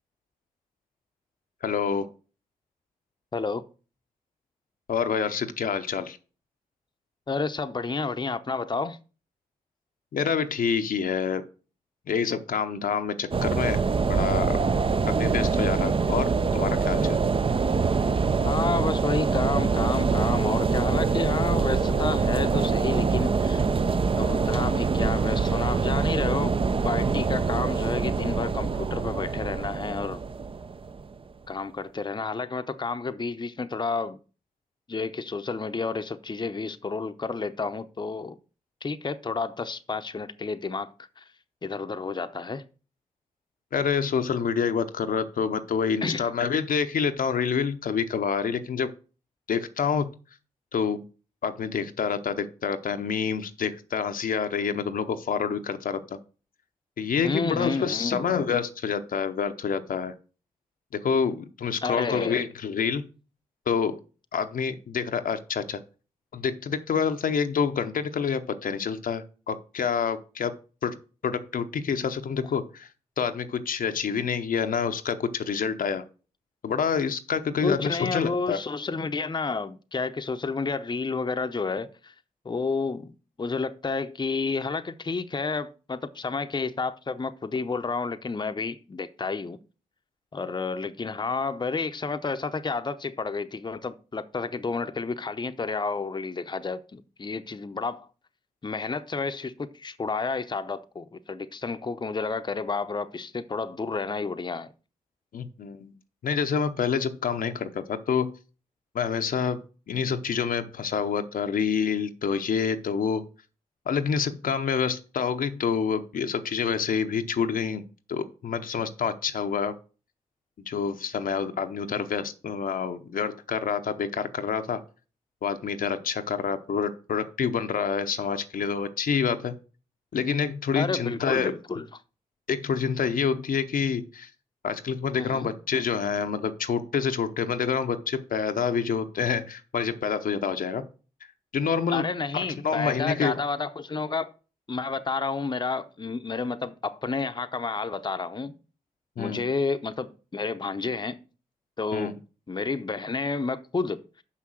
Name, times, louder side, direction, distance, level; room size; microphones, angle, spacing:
voice 1, 1.6-2.1 4.9-6.2 10.1-11.4 12.1-13.8 14.1-14.6 15.1-17.2 43.7-48.9 49.5-50.1 50.7-51.1 51.4-56.2 57.0-60.1 60.9-63.1 63.7-64.0 64.3-65.8 66.3-70.5 70.8-71.0 71.2-72.9 73.2-76.0 76.6-78.6 105.3-105.9 106.2-108.3 108.9-109.6 109.9-113.2 113.9-119.7 120.6-124.8 125.4-129.6 130.1-131.5 132.5-134.3 134.6-140.8 141.5-143.4 149.2-149.4 151.9-152.1, left 6 dB, 65° left, 0.7 m, -27 dB
voice 2, 3.3-3.6 7.3-9.0 18.4-23.7 24.2-26.6 26.8-30.2 31.5-34.2 34.9-38.4 38.8-41.3 41.6-42.6 46.0-46.3 57.2-58.3 61.8-62.4 77.6-82.1 82.4-89.6 90.3-98.1 98.6-104.7 130.7-131.8 135.1-135.5 141.9-144.3 144.7-148.5 149.2-151.2 151.8-152.1 152.5-154.2, left 4 dB, 30° left, 0.7 m, -30 dB
sound 1, 13.3-31.2, right 5 dB, 35° right, 0.6 m, -25 dB
5.7 x 5.7 x 6.2 m
supercardioid pair, 45°, 15 cm